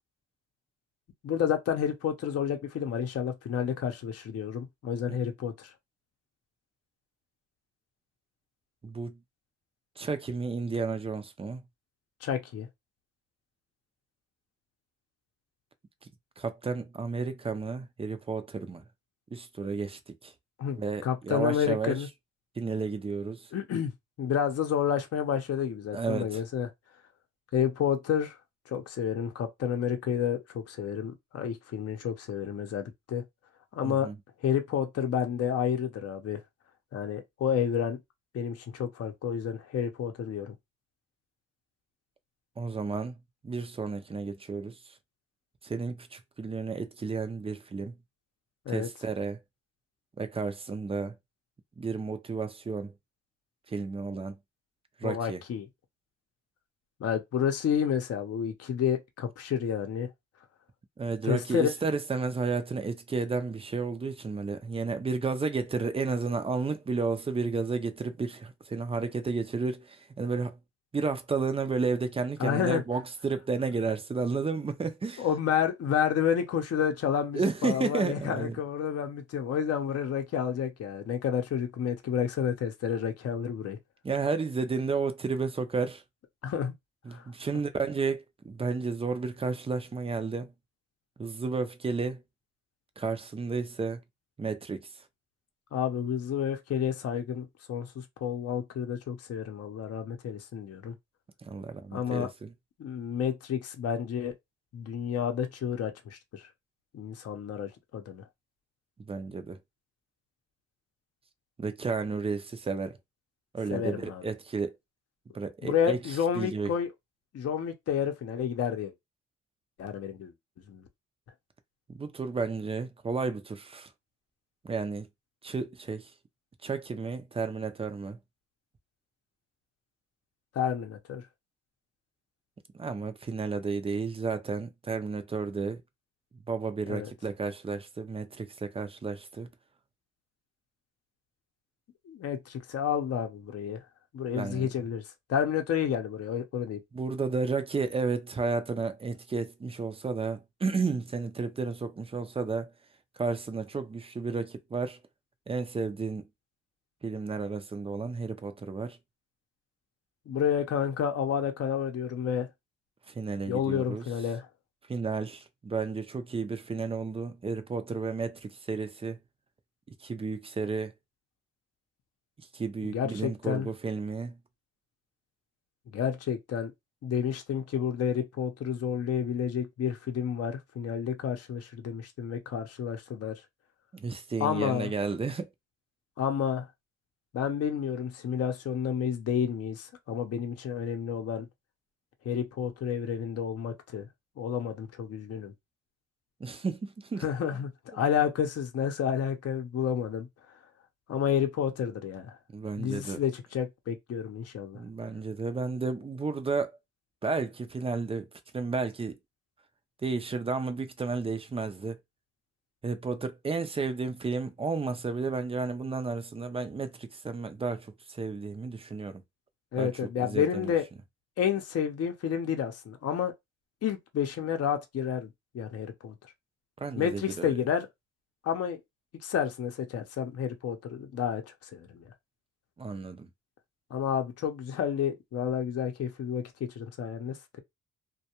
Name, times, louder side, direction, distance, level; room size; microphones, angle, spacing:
voice 1, 1.2-5.7 12.2-12.7 20.6-22.1 23.5-23.9 24.2-26.7 27.5-28.4 28.7-33.2 33.7-34.1 34.4-36.4 36.9-38.0 38.3-40.5 48.7-48.9 55.0-55.7 57.0-60.1 61.2-61.7 72.4-72.8 75.2-83.8 86.4-86.7 87.1-87.2 95.7-100.9 101.9-102.3 102.8-104.3 104.7-106.5 106.9-108.2 113.7-114.3 115.6-116.9 117.3-118.9 119.8-120.3 120.7-120.8 130.5-131.2 136.9-137.1 142.1-143.8 144.1-145.0 145.3-146.8 160.3-162.5 163.5-164.5 172.9-173.7 175.9-176.7 177.0-183.3 184.4-184.9 186.2-186.7 187.3-191.5 192.2-194.1 194.4-195.5 197.2-200.3 201.1-202.4 202.8-204.8 219.7-220.8 221.4-223.3 223.8-225.3 225.5-226.1 227.0-227.9 228.4-228.8 229.2-232.0 233.9-237.6, left 8 dB, 55° left, 0.7 m, -30 dB
voice 2, 8.8-9.2 10.0-11.6 16.4-18.8 19.3-20.3 20.8-22.0 22.6-23.5 25.9-26.4 33.8-34.2 42.6-43.2 43.4-45.0 45.6-47.9 48.7-49.4 50.2-51.1 51.8-52.9 53.7-54.4 55.0-55.4 61.0-70.6 70.9-75.3 77.3-78.6 84.0-86.0 87.0-90.5 91.2-92.2 93.0-94.0 94.4-95.0 101.4-102.5 109.0-109.6 111.6-113.0 113.5-114.7 115.3-116.7 121.9-123.9 124.6-125.1 125.4-126.1 126.6-128.2 132.7-135.8 136.5-139.5 144.3-144.7 146.9-152.7 153.2-155.0 155.5-156.3 157.0-159.0 163.1-164.0 164.9-169.2 170.0-170.9 172.4-174.4 183.9-185.5 196.4-197.3 202.5-203.2 204.7-206.8 207.2-208.3 208.5-209.2 210.0-212.0 212.8-219.2 219.8-220.7 226.8-227.5 232.8-233.3, right 4 dB, 20° right, 0.4 m, -32 dB
2.2 x 2.2 x 2.8 m
cardioid pair, 90°, 30 cm